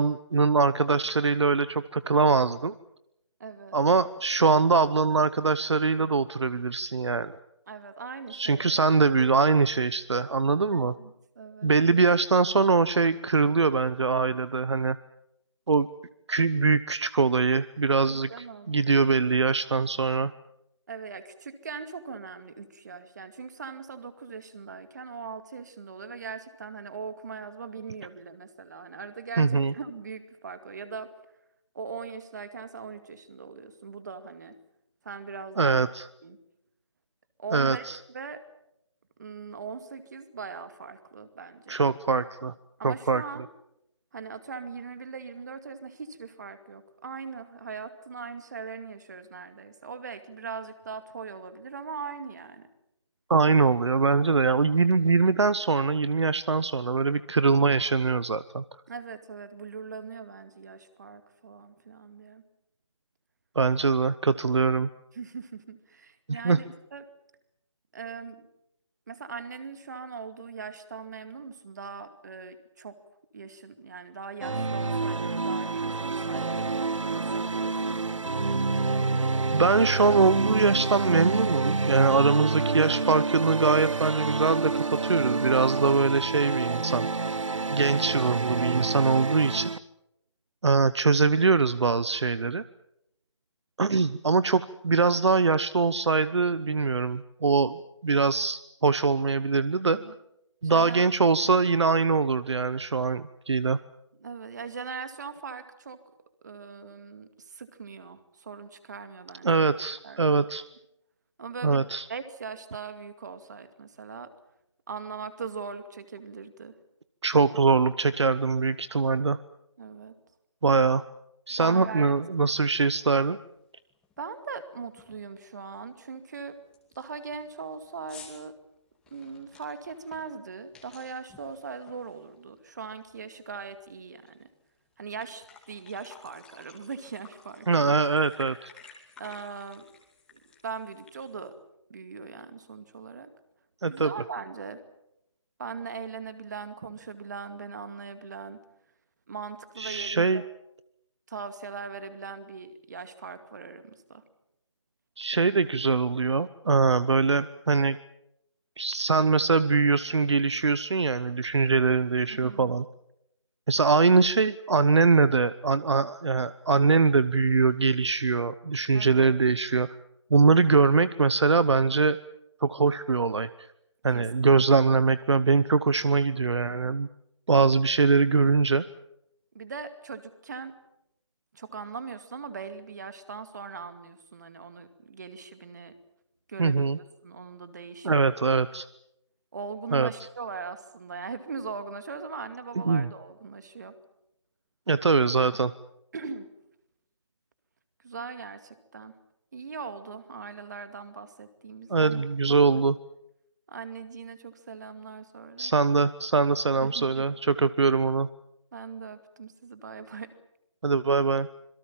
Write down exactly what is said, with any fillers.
ablanın arkadaşlarıyla öyle çok takılamazdım. Evet. Ama şu anda ablanın arkadaşlarıyla da oturabilirsin yani. Evet, aynı şey. Çünkü sen de büyüdün. Aynı şey işte. Anladın mı? Evet. Belli bir yaştan sonra o şey kırılıyor bence ailede. Hani o büyük küçük olayı birazcık gidiyor belli yaştan sonra. Evet, ya küçükken çok önemli üç yaş. Yani çünkü sen mesela dokuz yaşındayken o altı yaşında oluyor ve gerçekten hani o okuma yazma bilmiyor bile mesela. Hani arada gerçekten büyük bir fark oluyor. Ya da o on yaşındayken sen on üç yaşında oluyorsun. Bu da hani sen biraz daha Evet. on beş Evet. ve on sekiz bayağı farklı bence. Çok farklı. Ama Çok şu farklı. an hani atıyorum yirmi bir ile yirmi dört arasında hiçbir fark yok. Aynı hayatın aynı şeylerini yaşıyoruz neredeyse. O belki birazcık daha toy olabilir ama aynı yani. Aynı oluyor bence de. Yani o yirmi, yirmiden sonra, yirmi yaştan sonra böyle bir kırılma yaşanıyor zaten. Evet evet, blurlanıyor bence yaş farkı falan filan diye. Bence de katılıyorum. Yani işte e, mesela annenin şu an olduğu yaştan memnun musun? Daha e, çok yaşın, yani daha yaşlı olsaydı, daha genç olsaydı. Ben şu an olduğu yaştan memnunum. Yani aramızdaki yaş farkını gayet bence güzel de kapatıyoruz. Biraz da böyle şey bir insan, genç ruhlu bir insan olduğu için e, çözebiliyoruz bazı şeyleri. Ama çok biraz daha yaşlı olsaydı bilmiyorum. O biraz hoş olmayabilirdi de. Daha Jener- genç olsa yine aynı olurdu yani şu ankiyle. Evet, ya jenerasyon farkı çok e, sıkmıyor, sorun çıkarmıyor bence Evet, ilişkilerde. evet, Ama böyle bir evet. beş yaş daha büyük olsaydı mesela anlamakta zorluk çekebilirdi. Çok zorluk çekerdim büyük ihtimalle. Evet. Bayağı. Şu Sen an gayet n- nasıl bir şey isterdin? ben de mutluyum şu an. Çünkü daha genç olsaydı hmm, fark etmezdi. Daha yaşlı olsaydı zor olurdu. Şu anki yaşı gayet iyi yani. Hani yaş değil, yaş farkı, aramızdaki yaş farkı. Ha, e- evet, evet. Ee, ben büyüdükçe o da büyüyor yani sonuç olarak. E Güzel tabii. bence. Benle eğlenebilen, konuşabilen, beni anlayabilen, mantıklı ve yerinde Şey, tavsiyeler verebilen bir yaş farkı var aramızda. şey de güzel oluyor. Aa, böyle hani sen mesela büyüyorsun, gelişiyorsun yani düşüncelerin değişiyor falan. Mesela aynı şey annenle de an, a- yani annen de büyüyor, gelişiyor, Evet. düşünceleri değişiyor. Bunları görmek mesela bence çok hoş bir olay. Hani Kesinlikle. gözlemlemek ve benim çok hoşuma gidiyor yani. Bazı bir şeyleri görünce. Bir de çocukken çok anlamıyorsun ama belli bir yaştan sonra anlıyorsun hani onu, gelişimini Hı hı. görebiliyorsun, onun da değişimini. Evet, evet, evet. Olgunlaşıyorlar aslında. Yani hepimiz olgunlaşıyoruz ama anne babalar da olgunlaşıyor. Ya tabii zaten. Güzel gerçekten. İyi oldu ailelerden bahsettiğimiz. Evet, Anne, güzel oldu. anneciğine çok selamlar söyle. Sen de, sen de selam söyle. Çok öpüyorum onu. Ben de öptüm sizi. Bay bay. Hadi bay bay.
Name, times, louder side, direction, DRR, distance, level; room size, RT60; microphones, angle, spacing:
voice 1, 0.0-2.7 3.7-7.4 8.3-10.9 11.6-15.0 15.7-15.9 16.3-18.3 18.7-20.3 29.4-29.7 35.6-36.0 37.5-38.0 41.7-42.5 42.8-43.2 53.3-58.6 63.5-64.9 66.3-66.6 79.5-87.2 87.7-89.7 90.6-92.6 93.8-100.0 100.6-103.8 109.4-110.6 111.6-112.0 117.2-119.4 120.6-121.0 121.5-123.4 137.7-138.7 143.8-144.1 149.8-150.4 155.2-158.0 158.8-162.8 163.7-169.9 170.3-172.2 172.6-173.5 174.0-177.1 177.5-178.8 186.6-187.0 188.0-188.8 189.9-190.1 192.9-193.1 194.9-195.7 201.9-203.0 205.6-208.3 210.8-211.5, right 4 dB, 65° right, 16 dB, 0.9 m, -23 dB
voice 2, 3.4-3.8 7.7-8.7 10.7-11.7 18.0-18.7 20.9-31.1 31.7-34.6 35.0-35.8 36.2-36.4 37.4-38.4 39.2-41.8 42.8-43.5 44.1-52.7 58.9-62.4 65.1-67.0 67.9-68.5 69.1-73.0 73.3-76.7 77.1-78.3 99.9-100.1 100.6-101.0 104.2-106.0 106.4-109.7 110.0-110.5 111.4-114.3 114.9-116.8 119.8-120.1 121.5-122.1 124.2-126.6 126.9-128.5 129.1-134.5 135.0-138.0 139.2-139.9 140.3-141.5 141.9-143.3 143.9-144.8 145.6-148.6 149.3-150.5 151.3-154.2 162.3-162.8 168.9-169.4 174.0-175.0 179.5-180.7 181.5-185.9 186.5-188.3 189.5-193.9 196.1-196.5 198.0-199.1 199.5-202.2 203.7-205.7 206.8-207.2 208.7-210.3, right 5 dB, 35° right, 10 dB, 2.3 m, -40 dB
sound 1, 74.4-89.8, right 3 dB, 85° right, 1.2 m, -28 dB
sound 2, 123.4-123.5 123.9-124.2 124.5-124.6 125.0-125.3 125.7-125.8 126.3-126.4 126.7-132.7 133.0-134.3 134.7-134.8 135.0-141.5, left 5 dB, 5° left, 2.4 m, -53 dB
26.5 x 22.5 x 7.4 m, 0.83 s
figure-of-eight pair, 170°, 16 cm